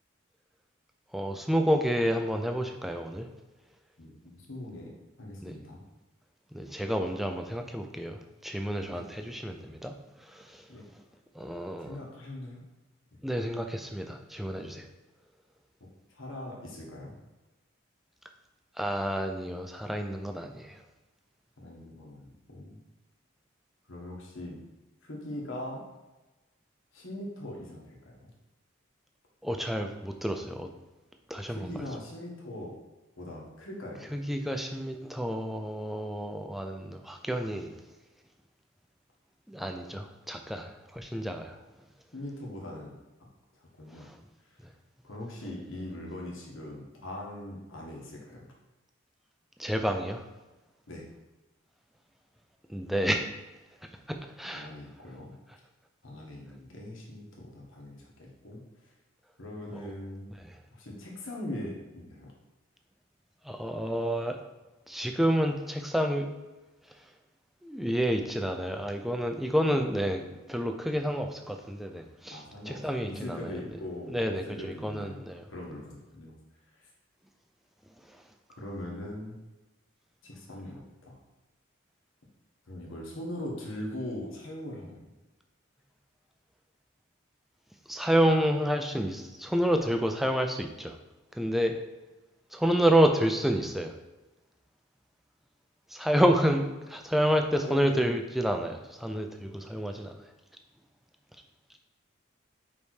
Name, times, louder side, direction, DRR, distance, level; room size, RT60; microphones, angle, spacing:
voice 1, 1.1-3.3 5.4-5.5 6.5-9.9 10.3-10.6 11.4-12.0 13.2-14.9 18.8-20.7 29.4-30.7 31.3-31.7 34.1-37.7 39.5-41.5 49.6-50.3 52.7-53.3 54.1-54.7 63.5-64.4 64.9-66.3 67.6-73.5 74.1-75.4 87.9-91.0 91.4-91.8 92.5-93.9 95.9-100.2, equal, ahead, 4 dB, 0.4 m, -29 dB
voice 2, 4.0-4.9 5.2-5.8 8.9-9.0 10.7-10.8 11.8-12.7 16.1-17.1 21.6-22.8 23.9-24.6 25.0-25.8 26.9-28.3 31.5-32.7 33.2-34.1 41.5-41.6 42.1-42.9 43.8-44.1 44.5-44.6 45.0-48.4 50.9-51.0 54.5-55.3 56.0-58.6 59.4-60.3 60.7-62.3 72.3-75.2 75.5-76.3 76.8-76.9 78.6-79.3 80.2-81.2 82.7-85.1 97.6-98.1, left 1 dB, 75° left, -2 dB, 1.5 m, -41 dB
5.3 x 4.1 x 4.8 m, 1.1 s
head